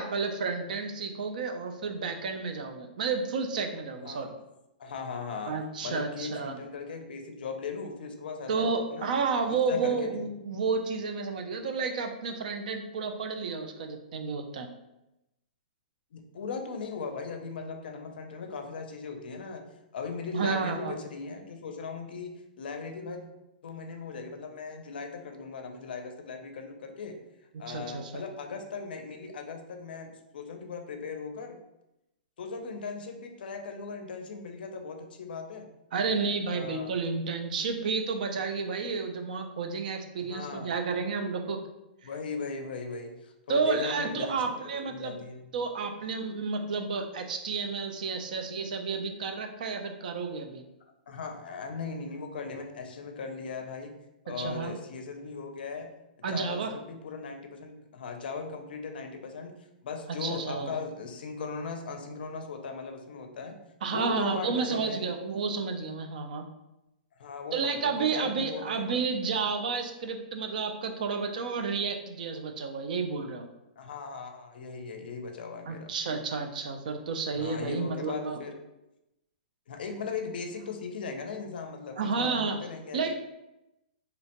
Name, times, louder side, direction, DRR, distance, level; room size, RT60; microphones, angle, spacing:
voice 1, 0.0-4.3 5.5-6.6 8.5-14.7 20.3-20.9 27.5-28.2 35.9-41.6 42.0-42.1 43.5-45.2 45.5-50.6 54.3-54.7 56.2-56.7 60.2-60.7 63.8-66.5 67.5-73.5 75.7-78.4 82.0-82.6 82.9-83.1, right 4 dB, 55° right, 6 dB, 0.3 m, -31 dB
voice 2, 4.0-4.3 4.8-9.1 9.5-10.2 16.1-19.6 19.9-23.3 23.6-27.2 27.6-31.6 32.4-35.7 36.5-36.9 40.2-40.7 42.0-45.4 51.1-53.9 54.2-55.9 56.2-59.5 59.8-63.6 63.9-65.0 67.2-69.0 73.8-75.9 77.3-78.5 79.7-83.1, left 4 dB, 70° left, 5 dB, 0.4 m, -38 dB
2.8 x 2.1 x 2.8 m, 0.92 s
hypercardioid pair, 175°, 5 cm